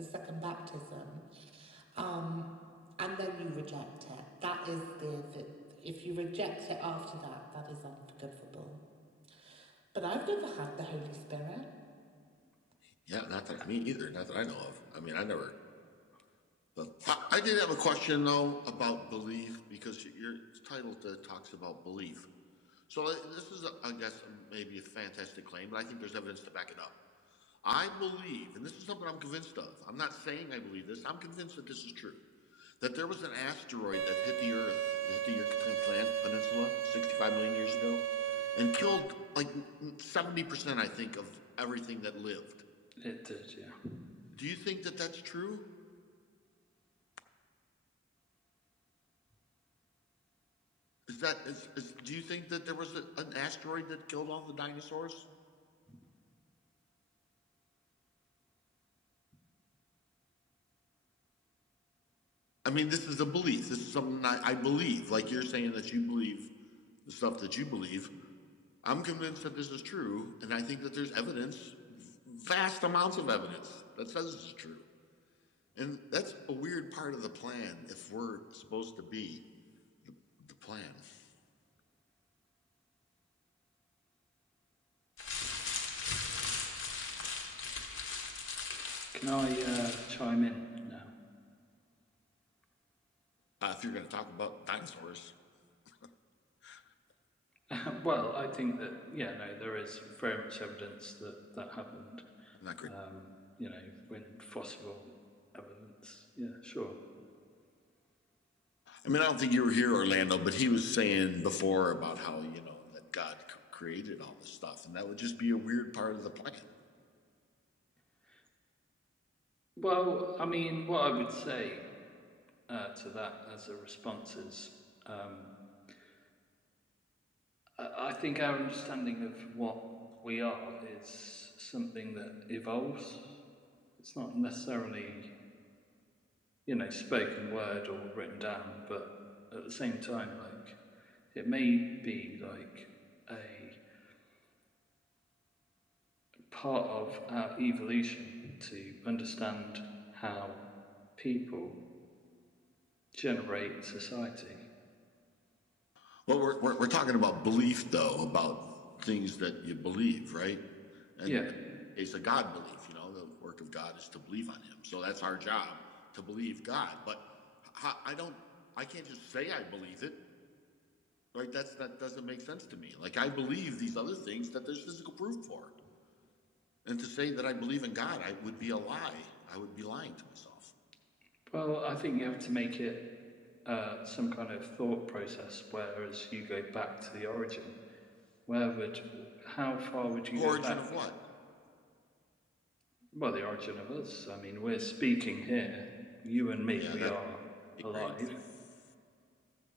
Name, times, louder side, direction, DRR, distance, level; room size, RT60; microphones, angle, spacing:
voice 1, 0.0-2.5 3.0-5.5 5.8-8.8 9.3-11.7, right 1 dB, 30° right, 5 dB, 0.7 m, -41 dB
voice 2, 13.1-15.5 16.8-20.4 20.6-22.1 22.9-26.9 27.6-32.1 32.6-38.0 38.4-39.1 39.3-41.3 41.6-42.4 44.4-45.6 51.1-55.2 62.6-66.4 67.1-68.1 68.8-74.8 75.8-79.4 80.0-80.1 80.4-81.2 93.6-95.3 96.6-96.8 102.6-102.9 108.9-116.6 156.0-160.6 161.2-161.4 162.0-165.8 166.1-167.2 167.7-168.4 168.8-170.1 171.3-175.7 176.9-180.6 190.4-191.1 196.7-197.1 197.9-198.1, left 5 dB, 60° left, 13 dB, 0.4 m, -36 dB
Bowed string instrument, 33.9-39.0, right 11 dB, 75° right, 0.4 m, -34 dB
voice 3, 43.0-44.0 55.9-56.0 88.7-90.6 90.9-91.1 97.7-102.6 102.8-103.3 103.6-105.1 105.5-106.9 119.8-121.8 122.7-124.7 125.1-125.5 125.9-126.1 127.8-129.8 130.2-133.4 134.0-135.3 136.7-139.0 139.5-142.9 143.3-144.1 146.5-149.8 150.1-150.6 151.2-151.7 153.1-154.6 161.3-161.5 181.5-182.9 183.7-187.7 188.5-190.8 193.1-195.9 196.2-197.4 197.8-198.4, equal, 5° left, 3 dB, 0.5 m, -38 dB
sound 1, 85.2-90.2, left 4 dB, 75° left, 0.9 m, -39 dB
13.5 x 7.2 x 3.7 m, 2.2 s
head